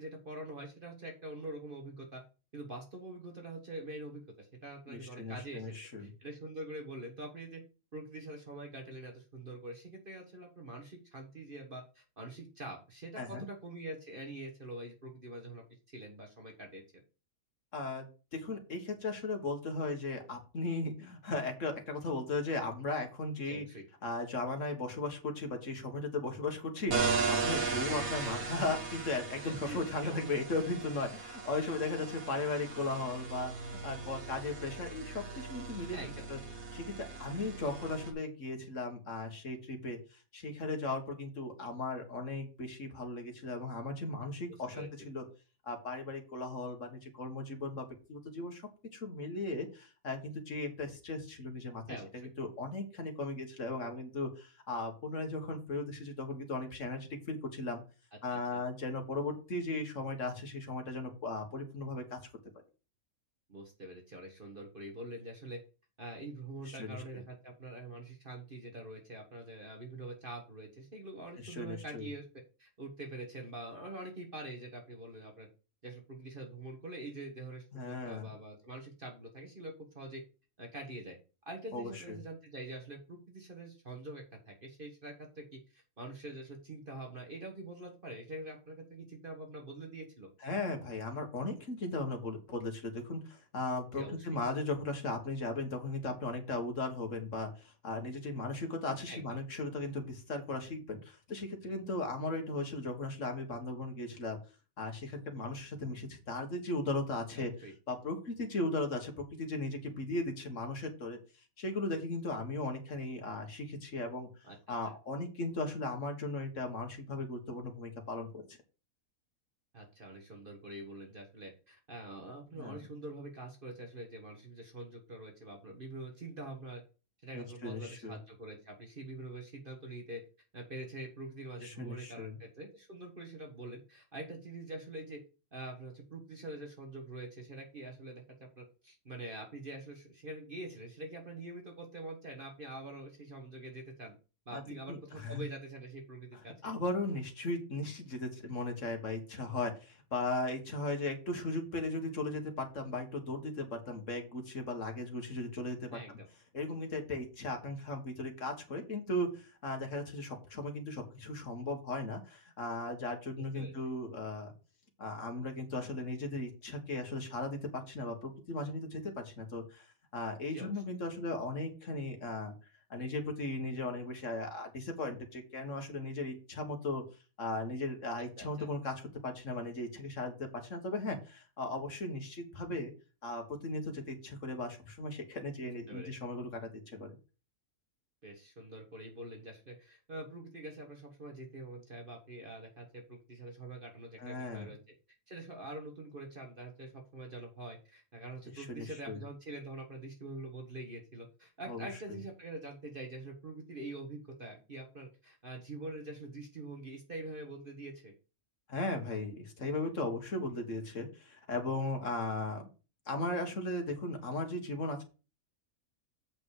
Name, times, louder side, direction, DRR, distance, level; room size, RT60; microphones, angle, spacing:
voice 1, 0.0-2.2 2.5-5.7 6.0-7.6 7.9-15.6 15.9-16.8 23.4-23.8 28.2-28.5 29.4-30.4 35.9-36.2 44.5-44.9 51.9-52.3 58.5-58.6 63.5-65.6 66.0-72.2 72.6-75.5 75.8-80.2 80.6-81.2 81.4-90.3 94.0-94.3 99.1-99.4 107.3-107.7 114.5-114.6 114.8-114.9 119.7-126.8 127.2-130.2 130.5-135.2 135.5-138.2 138.6-144.2 144.4-146.7 155.9-156.3 163.5-163.7 170.5-170.7 178.4-178.7 185.6-186.1 188.2-194.8 195.3-208.1, right 2 dB, 40° right, 2 dB, 1.7 m, -45 dB
voice 2, 4.9-6.1 13.2-13.5 17.7-23.7 24.0-36.0 36.3-36.4 36.7-45.2 45.6-57.8 58.2-62.2 66.7-67.0 71.3-72.1 77.7-78.3 81.7-82.2 90.4-104.4 104.8-107.5 107.9-111.2 111.6-114.3 114.7-118.6 122.6-122.8 127.3-128.2 131.6-132.4 144.5-144.6 144.9-145.4 146.6-156.0 156.5-164.5 165.0-169.9 170.1-172.5 172.9-177.0 177.4-182.9 183.2-187.2 194.2-194.7 198.6-199.2 201.7-201.9 208.7-212.6 213.1-215.0, left 2 dB, 65° left, 4 dB, 2.0 m, -37 dB
sound 1, 26.9-38.1, right 4 dB, 85° right, 2.0 m, -37 dB
8.0 x 5.3 x 4.8 m, 0.32 s
omnidirectional pair, 1.4 m